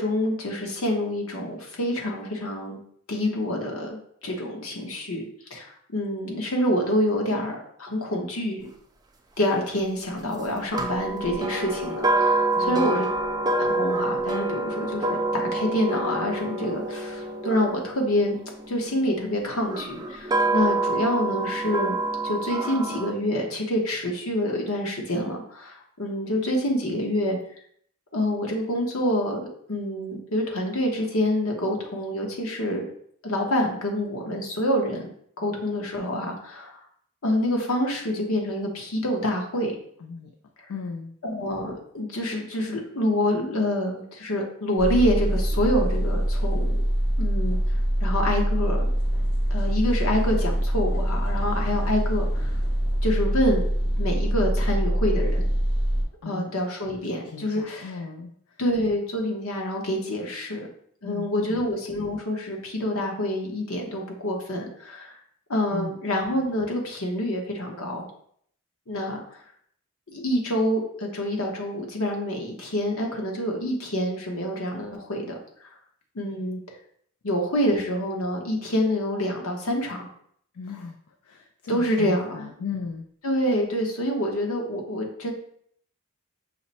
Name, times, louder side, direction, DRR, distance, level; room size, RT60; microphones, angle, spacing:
voice 1, 0.0-2.8 3.1-5.2 5.5-8.7 9.4-13.1 13.6-18.4 18.7-22.0 22.2-27.4 28.1-29.4 29.7-32.8 33.2-35.1 35.4-36.8 37.2-39.7 41.2-46.7 47.2-47.6 48.0-48.9 49.5-52.5 53.0-53.6 54.0-55.5 56.2-57.9 58.6-60.7 61.0-65.1 65.5-68.1 68.9-69.4 70.1-75.4 76.1-76.6 77.2-80.1 81.7-82.5 83.2-85.3, left 1 dB, 70° left, 1 dB, 1.0 m, -27 dB
sound 1, 10.7-18.9 19.6-23.1, right 2 dB, 15° right, 0.3 m, -27 dB
voice 2, 12.5-13.0 40.0-40.3 40.7-41.2 56.2-56.5 57.1-58.6 61.0-61.6 65.7-66.0 76.2-76.5 80.5-83.1, left 5 dB, 90° left, 4 dB, 0.4 m, -36 dB
sound 2, 44.8-56.0, equal, 45° left, 1.0 m, -24 dB
5.8 x 2.1 x 4.0 m, 0.65 s
head